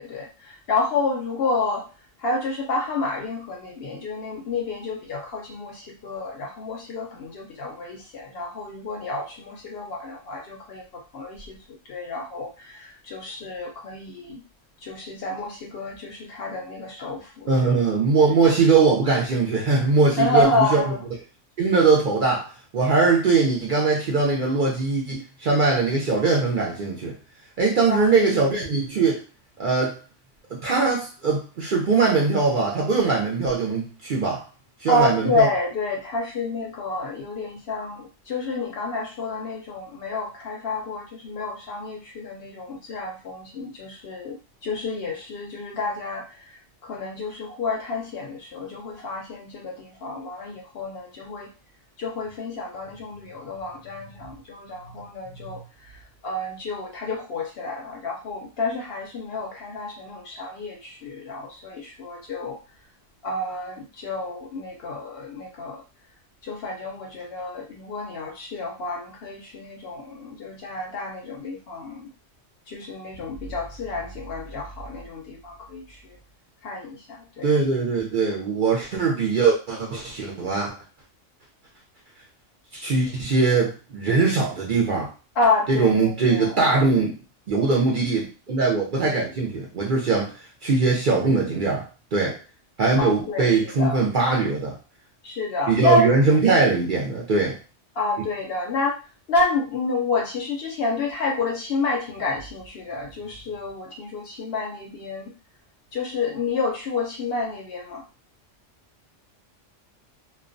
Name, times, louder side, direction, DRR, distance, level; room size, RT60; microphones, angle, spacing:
voice 1, 0.0-1.9 2.2-14.4 14.8-17.7 18.3-18.6 20.2-21.1 27.9-28.1 34.9-51.5 52.0-62.6 63.2-65.8 66.4-72.1 72.7-76.0 76.6-77.5 85.4-86.6 93.0-94.1 95.2-96.1 98.0-99.0 99.3-105.3 105.9-108.0, left 2 dB, 65° left, 1 dB, 0.7 m, -29 dB
voice 2, 17.5-20.8 21.6-27.1 27.6-29.2 29.6-30.0 30.5-34.4 34.8-35.5 77.4-80.8 82.7-85.1 85.7-87.1 87.5-90.3 90.6-92.4 92.8-94.8 95.7-97.6, right 4 dB, 55° right, -2 dB, 0.6 m, -21 dB
2.3 x 2.2 x 2.5 m, 0.32 s
omnidirectional pair, 1.3 m